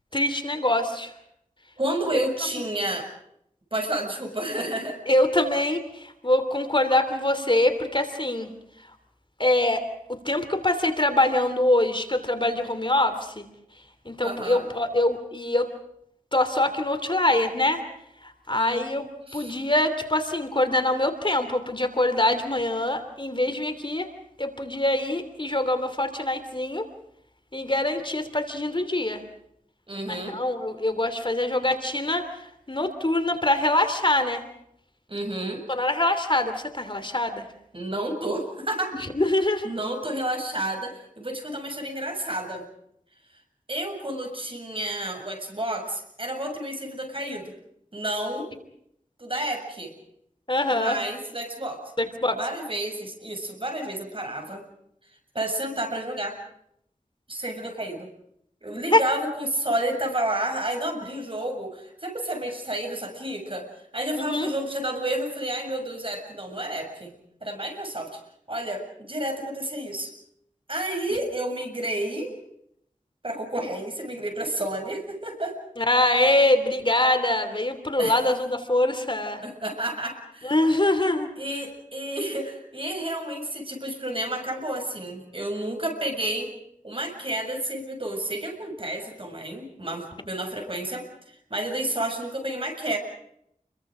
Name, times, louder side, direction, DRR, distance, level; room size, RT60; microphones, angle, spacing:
voice 1, 0.1-1.1 2.4-2.5 5.1-8.5 9.4-13.4 14.0-15.7 16.3-17.8 18.2-24.1 24.4-26.8 27.5-29.2 30.1-34.4 35.7-37.4 39.1-39.7 50.5-51.0 52.0-52.4 58.9-59.0 64.2-64.5 75.8-79.4 80.4-81.3, left 1 dB, 35° left, 7 dB, 3.0 m, -24 dB
voice 2, 1.8-3.1 3.7-5.0 14.2-14.6 18.5-18.8 19.3-19.7 29.9-30.4 35.1-35.6 37.7-39.0 39.6-42.6 43.7-47.6 47.9-48.5 49.2-49.9 50.7-51.8 52.3-54.6 55.3-56.4 57.3-58.1 58.6-63.7 63.9-67.1 67.4-68.2 68.5-70.1 70.7-72.3 73.2-75.6 78.0-78.2 79.4-80.6 81.4-86.5 86.8-91.1 91.5-93.0, right 1 dB, 40° right, 4 dB, 7.2 m, -30 dB
29.5 x 23.0 x 5.0 m, 0.73 s
wide cardioid pair, 60°, 14 cm